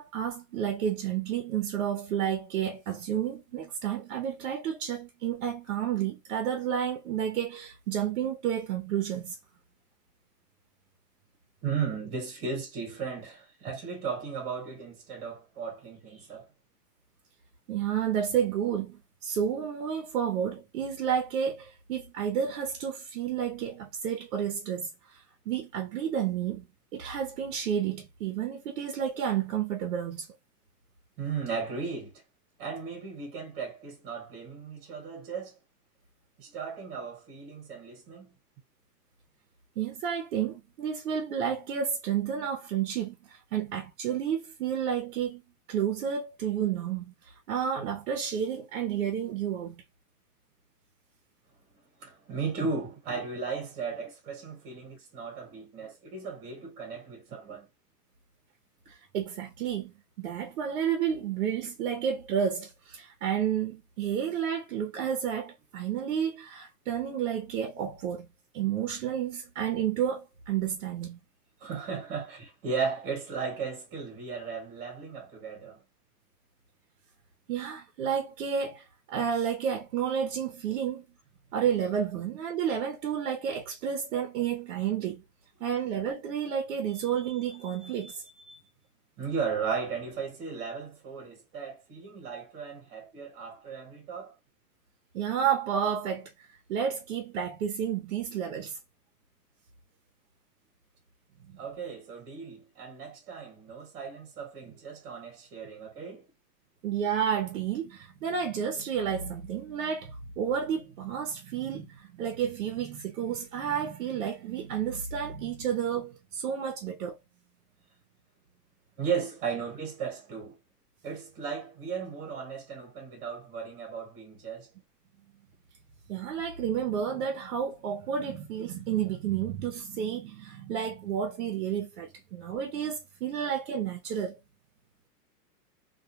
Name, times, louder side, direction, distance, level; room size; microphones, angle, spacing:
voice 1, 0.0-9.4 17.7-26.7 26.9-30.3 39.8-45.4 45.7-49.8 58.9-68.3 68.5-71.2 77.5-81.1 81.5-85.2 85.6-88.6 95.1-98.8 101.5-101.6 106.8-117.2 126.1-134.4, right 8 dB, 60° right, 0.8 m, -31 dB
voice 2, 11.6-16.5 31.2-32.2 32.6-35.6 36.4-38.4 52.0-57.7 71.6-75.8 89.2-94.3 101.6-106.3 119.0-120.6 121.0-124.7, right 5 dB, 40° right, 1.2 m, -36 dB
2.4 x 2.2 x 2.8 m
supercardioid pair, 165°, 48 cm